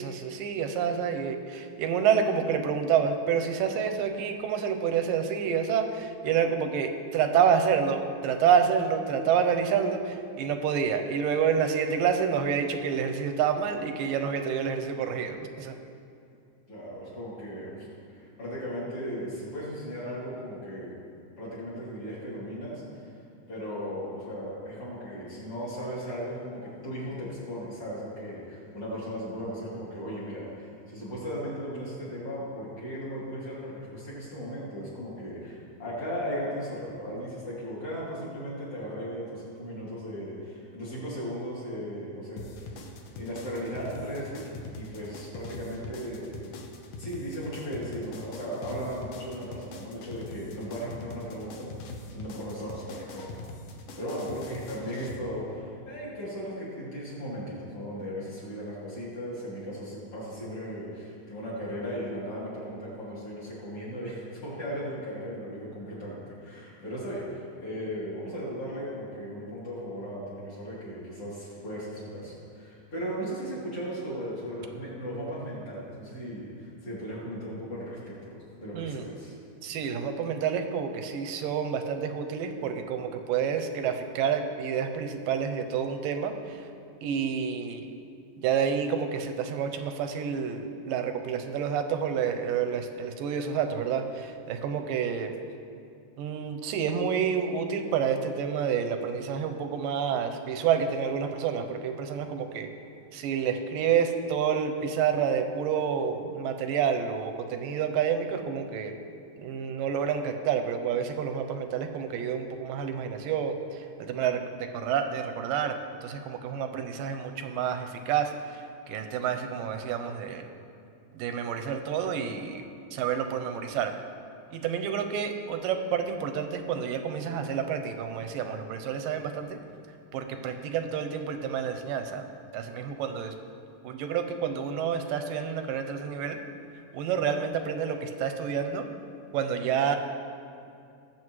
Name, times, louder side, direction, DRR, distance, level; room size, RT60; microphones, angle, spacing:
voice 1, 0.0-15.8 78.7-79.1 79.6-86.7 87.0-87.9 88.4-95.3 96.2-102.7 103.1-108.9 109.4-120.5 121.1-123.9 124.5-129.6 130.1-132.2 132.5-133.3 133.8-136.4 136.9-138.9 139.3-140.0, right 7 dB, 85° right, 7 dB, 2.3 m, -28 dB
voice 2, 16.7-17.9 18.1-21.0 21.4-23.0 23.5-42.9 43.2-44.5 44.7-46.6 47.0-53.4 54.0-79.4, equal, 40° left, -9 dB, 3.8 m, -37 dB
sound 1, 42.4-55.2, left 3 dB, 80° left, 1.4 m, -42 dB
19.0 x 7.7 x 3.1 m, 2.5 s
omnidirectional pair, 4.0 m